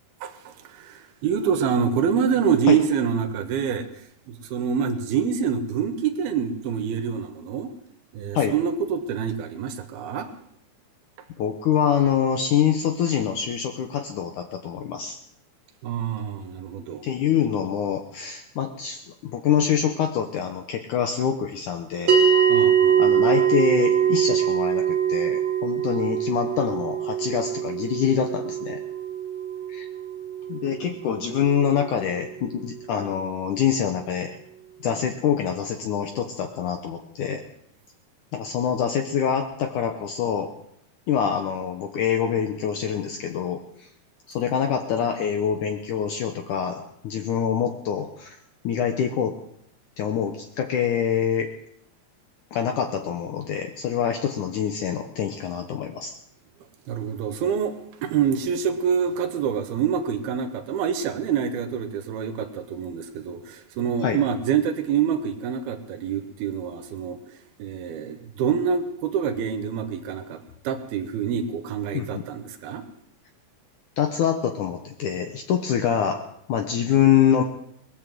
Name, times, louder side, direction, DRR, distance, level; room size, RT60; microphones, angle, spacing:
voice 1, 0.2-3.9 4.3-7.7 8.1-10.3 15.8-17.1 22.5-23.1 56.9-67.2 67.6-72.8, right 7 dB, 75° right, 9 dB, 2.8 m, -26 dB
voice 2, 11.4-15.2 17.0-22.2 23.0-28.8 29.7-29.9 30.5-34.3 34.8-37.4 38.3-40.5 41.1-43.9 44.3-48.4 48.6-49.3 50.0-51.5 52.5-56.1 64.0-64.2 71.9-72.2 74.0-76.2 76.5-77.4, left 8 dB, 75° left, 5 dB, 1.9 m, -25 dB
sound 1, 22.1-32.6, right 8 dB, 30° right, 2.5 m, -23 dB
20.5 x 8.2 x 7.6 m, 0.73 s
omnidirectional pair, 4.7 m